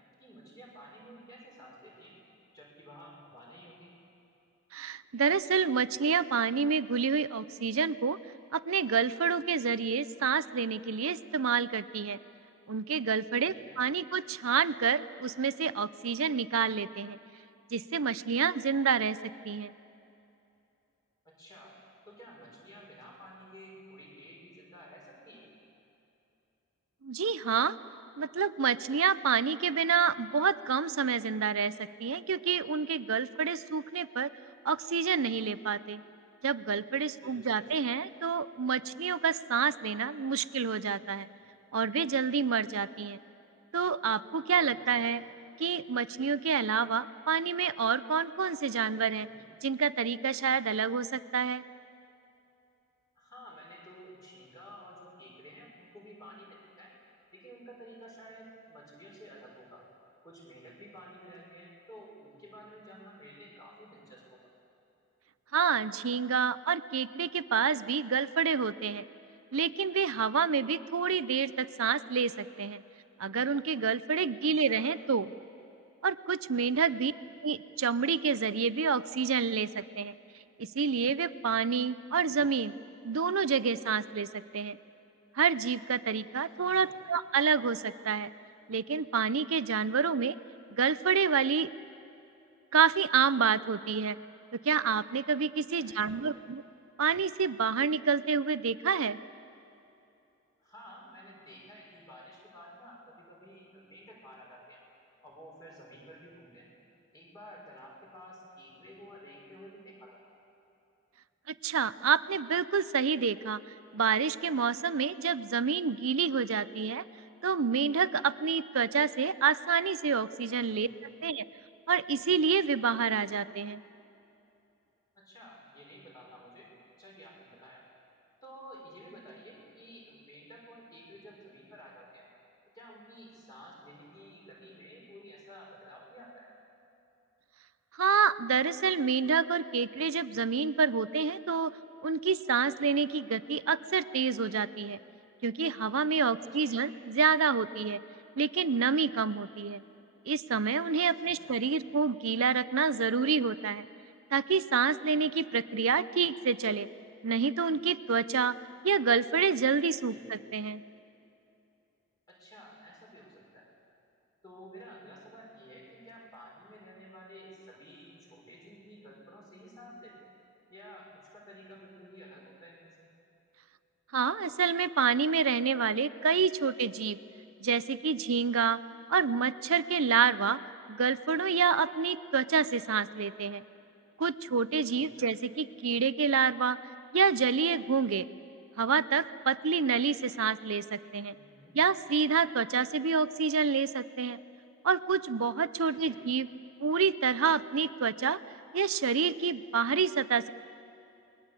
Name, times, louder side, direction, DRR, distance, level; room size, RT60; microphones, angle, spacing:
voice 1, 0.2-2.1 2.5-3.9 13.4-13.8 21.2-21.8 22.0-25.5 37.2-37.7 44.5-45.1 49.1-49.4 53.1-56.9 57.3-59.8 60.2-64.5 74.5-74.9 76.8-77.0 86.6-86.9 95.7-96.5 100.6-104.8 105.2-106.7 107.1-110.2 120.6-120.9 125.1-127.8 128.4-132.3 132.7-136.5 146.4-146.9 151.1-151.6 160.0-160.3 162.3-163.6 164.4-170.1 170.7-173.1 184.9-185.3 191.3-191.8 195.9-196.3, equal, 15° left, -2 dB, 6.0 m, -52 dB
voice 2, 4.7-8.2 8.5-12.2 12.7-17.2 17.7-19.2 19.4-19.7 27.0-27.7 28.2-31.7 32.0-34.3 34.6-36.0 36.4-41.3 41.7-43.2 43.7-45.2 45.6-49.3 49.6-51.6 65.5-69.0 69.5-72.8 73.2-75.3 76.0-77.1 77.4-80.1 80.6-82.7 83.0-84.3 84.5-84.8 85.4-88.3 88.7-90.3 90.7-91.7 92.7-94.2 94.6-96.6 97.0-99.2 111.6-113.6 113.9-117.0 117.4-120.9 121.2-121.4 121.9-123.8 138.0-141.7 142.0-145.0 145.4-148.0 148.4-149.8 150.3-153.8 154.3-156.9 157.2-158.6 158.8-160.8 174.1-177.2 177.6-178.8 179.1-180.6 180.9-183.6 184.2-186.8 187.1-188.3 188.8-191.4 191.7-194.4 194.8-196.5 196.8-198.4 198.7-200.5, right 6 dB, 80° right, 15 dB, 0.7 m, -28 dB
28.5 x 22.0 x 8.3 m, 2.8 s
head